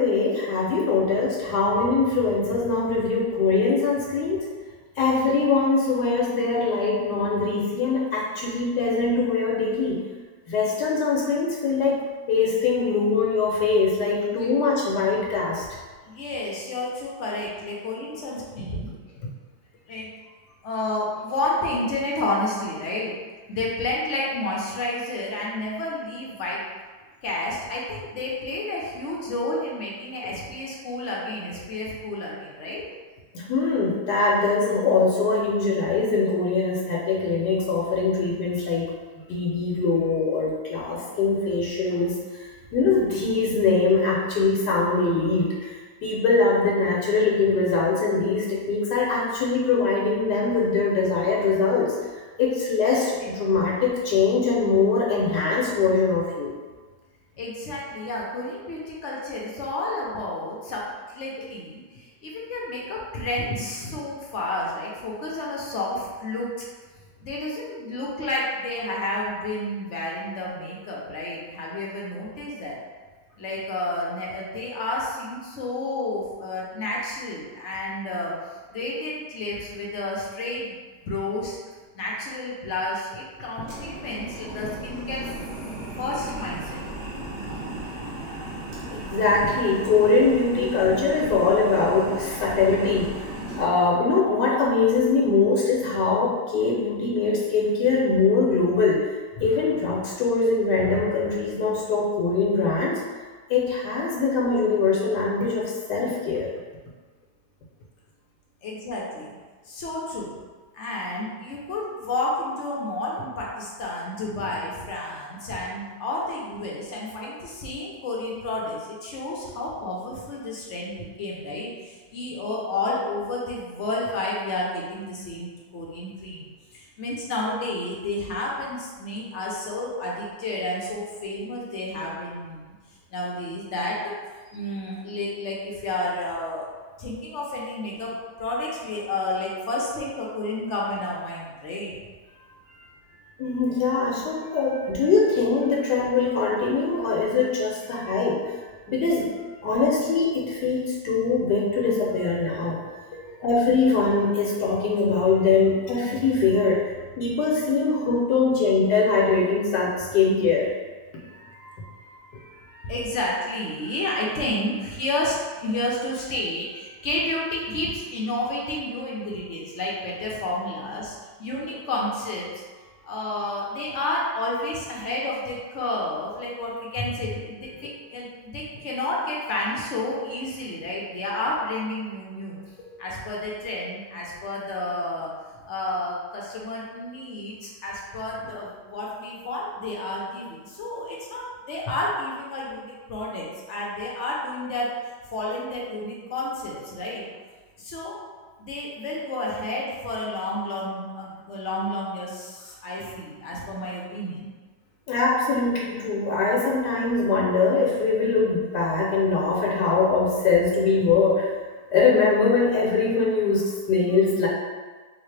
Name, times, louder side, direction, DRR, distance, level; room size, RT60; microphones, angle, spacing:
voice 1, 0.0-4.5 5.0-10.0 10.5-12.0 12.3-15.6 33.3-38.9 39.3-45.7 46.0-51.9 52.4-56.5 63.8-64.0 88.1-88.2 88.9-93.2 93.5-99.1 99.4-103.0 103.5-106.5 143.4-148.4 148.9-149.2 149.6-152.8 153.4-156.8 157.2-160.7 205.1-211.5 211.9-214.5, left 4 dB, 80° left, -3 dB, 1.3 m, -22 dB
voice 2, 16.1-18.9 19.9-20.1 20.6-23.1 23.5-26.6 27.2-32.8 53.2-53.3 57.4-60.8 61.1-66.7 67.2-72.8 73.4-78.3 78.7-80.7 81.0-81.6 81.9-85.3 86.0-86.8 108.6-109.3 109.6-110.4 110.7-126.5 126.7-132.7 133.1-134.1 134.5-136.6 137.0-138.1 138.4-142.0 142.3-143.3 144.0-144.2 144.4-144.9 145.6-145.7 146.9-147.2 147.9-148.1 148.6-148.9 152.6-153.4 156.5-156.7 157.2-157.3 161.1-182.6 183.0-185.3 185.7-194.9 195.3-197.3 197.8-198.2 198.6-204.5 210.9-211.0, left 2 dB, 60° left, -3 dB, 0.8 m, -31 dB
sound 1, 83.6-93.6, right 1 dB, 65° right, 1.3 m, -35 dB
3.9 x 2.4 x 3.2 m, 1.4 s
omnidirectional pair, 1.8 m